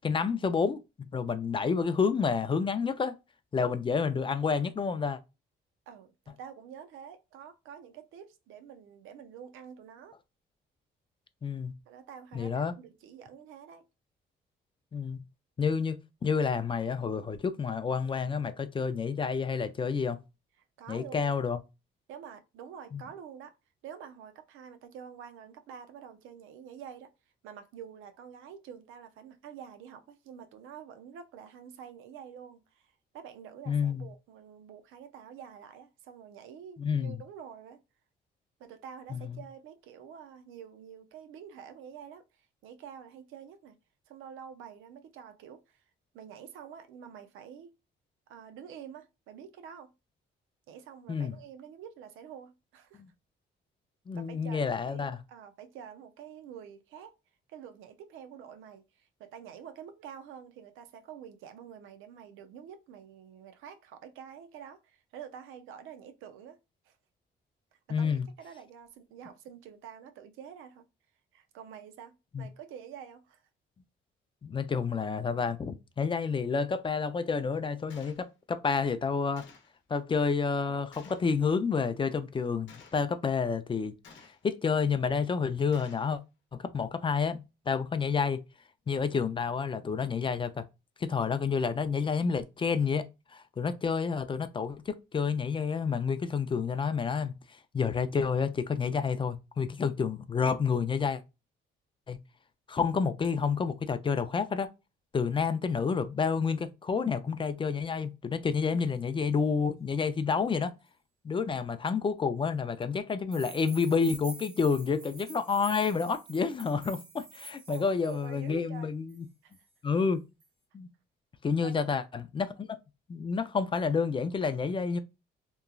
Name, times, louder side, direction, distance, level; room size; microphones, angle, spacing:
voice 1, 0.0-0.8 1.1-3.2 3.5-5.2 11.4-11.7 12.3-12.7 14.9-15.2 15.6-16.0 16.2-20.2 20.9-21.6 22.9-23.0 33.7-34.1 36.8-37.2 39.1-39.3 51.1-51.3 54.1-55.2 67.9-68.3 72.3-72.5 74.4-79.4 79.9-83.9 84.4-86.2 86.5-88.4 88.9-90.6 91.0-93.0 93.3-101.2 102.1-102.2 102.7-104.7 105.1-110.7 111.2-119.3 119.8-120.2 120.7-120.9 121.4-122.0 122.3-122.8 123.1-125.0, left 5 dB, 25° left, 0.3 m, -29 dB
voice 2, 5.9-10.2 11.9-13.9 20.8-21.3 22.1-23.5 23.8-27.1 27.4-37.8 38.6-43.8 44.1-45.8 46.1-47.7 48.3-49.9 50.7-53.0 54.2-57.2 57.5-66.6 66.8-67.0 67.9-70.8 71.3-72.1 72.4-73.4 117.7-118.9 119.4-119.7 121.6-121.9, right 8 dB, 90° right, 0.5 m, -48 dB
Gunshot gunfire, 77.9-78.2 79.4-79.8 80.9-81.3 82.7-83.1 84.0-84.5 85.7-86.1, left 5 dB, 70° left, 0.7 m, -53 dB
sound 1, 113.3-118.4 119.1-119.2 119.5-119.6 120.4-120.5, right 4 dB, 70° right, 1.1 m, -48 dB
3.0 x 2.4 x 2.3 m
cardioid pair, 90°, 20 cm